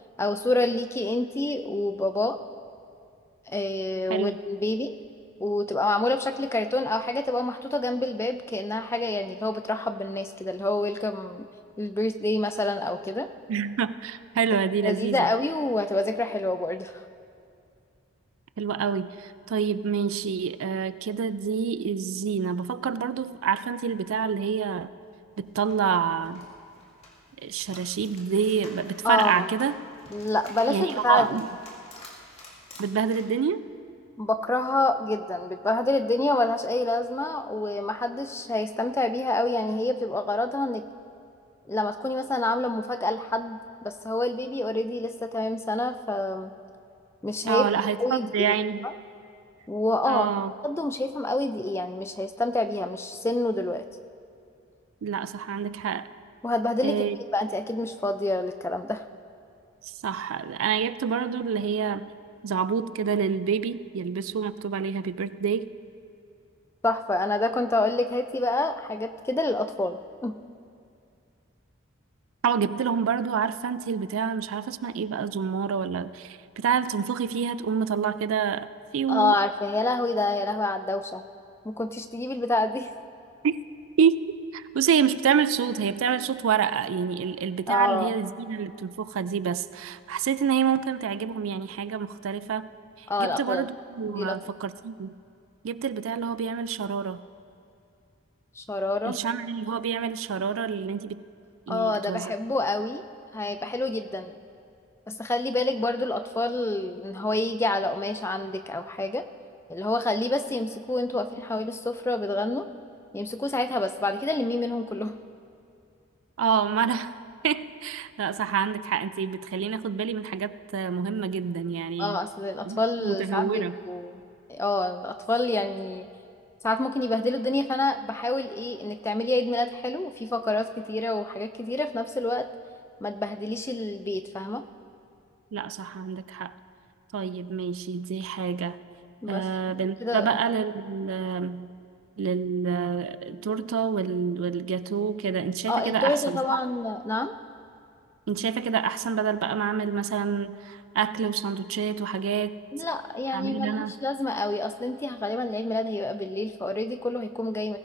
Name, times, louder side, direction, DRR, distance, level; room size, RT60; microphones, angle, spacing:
voice 1, 0.2-2.4 3.5-4.9 5.4-11.5 11.8-13.3 14.8-17.0 29.0-29.5 30.1-31.4 34.2-40.8 41.7-46.5 47.2-47.7 48.0-48.6 48.8-48.9 49.7-50.3 50.6-53.8 56.4-57.0 57.3-59.0 66.8-70.4 79.1-81.2 81.6-82.9 87.7-88.1 93.1-93.7 94.1-94.4 98.6-99.2 101.7-103.0 103.3-104.4 105.1-109.2 109.7-112.7 113.1-115.1 122.0-124.2 124.5-126.1 126.6-132.5 133.0-134.6 139.2-140.3 145.7-147.3 152.7-157.8, left 2 dB, 10° left, 9 dB, 0.3 m, -27 dB
voice 2, 13.5-15.3 18.6-24.9 25.4-26.4 27.4-29.8 30.7-31.5 32.8-33.7 47.5-48.9 50.0-50.5 55.0-56.1 56.8-57.2 59.8-62.1 62.4-65.7 72.4-78.7 78.9-79.4 83.4-83.6 84.0-92.7 93.0-95.2 95.6-97.2 99.0-101.2 101.7-102.3 116.4-117.1 117.4-122.2 122.6-123.8 135.5-136.5 137.1-138.8 139.3-141.7 142.2-146.6 148.3-152.6 153.3-154.0, right 7 dB, 80° right, 15 dB, 0.4 m, -27 dB
sound 1, 25.4-33.3, left 1 dB, 30° left, 2.1 m, -50 dB
20.5 x 15.5 x 2.6 m, 2.5 s
head